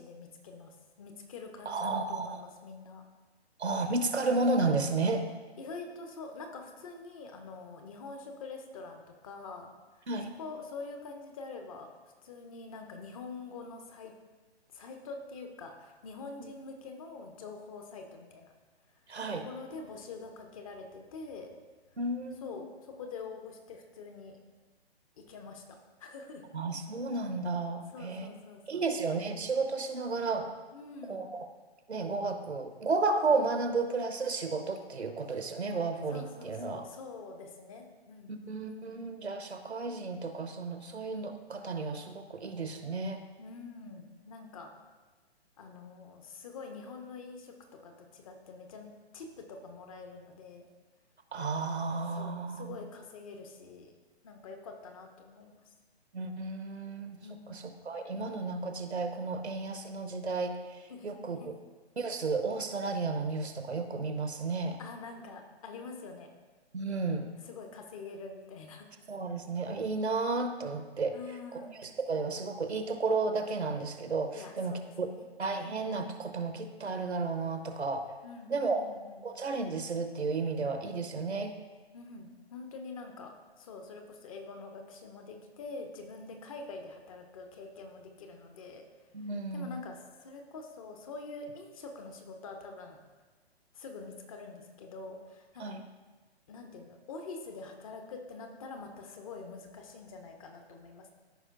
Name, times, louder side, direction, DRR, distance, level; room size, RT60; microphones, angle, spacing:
voice 1, 0.0-3.0 5.6-9.7 10.4-11.9 12.2-14.1 14.7-18.5 19.3-21.5 22.4-24.4 25.2-25.6 26.0-26.4 27.9-28.8 30.7-31.3 36.1-38.6 43.4-44.7 45.6-50.7 52.1-53.9 54.2-55.6 57.2-57.6 60.9-61.6 64.8-66.3 67.4-68.9 71.1-71.8 74.3-75.3 78.2-79.2 81.9-88.8 89.5-93.0 93.7-95.7 96.5-101.1, left 4 dB, 30° left, 4 dB, 0.9 m, -45 dB
voice 2, 1.7-2.4 3.6-5.2 10.1-10.3 16.4-16.5 19.1-19.4 22.0-22.6 26.5-28.3 28.7-30.5 31.0-31.5 31.9-36.8 38.3-43.2 51.3-52.8 56.1-57.2 57.5-61.5 62.0-64.8 66.7-67.3 69.1-71.2 71.5-75.1 75.4-78.0 78.5-78.9 79.2-81.5 89.1-89.7 95.6-95.8, right 3 dB, 85° right, 6 dB, 1.1 m, -33 dB
14.0 x 5.0 x 2.5 m, 1.3 s
figure-of-eight pair, 135°, 32 cm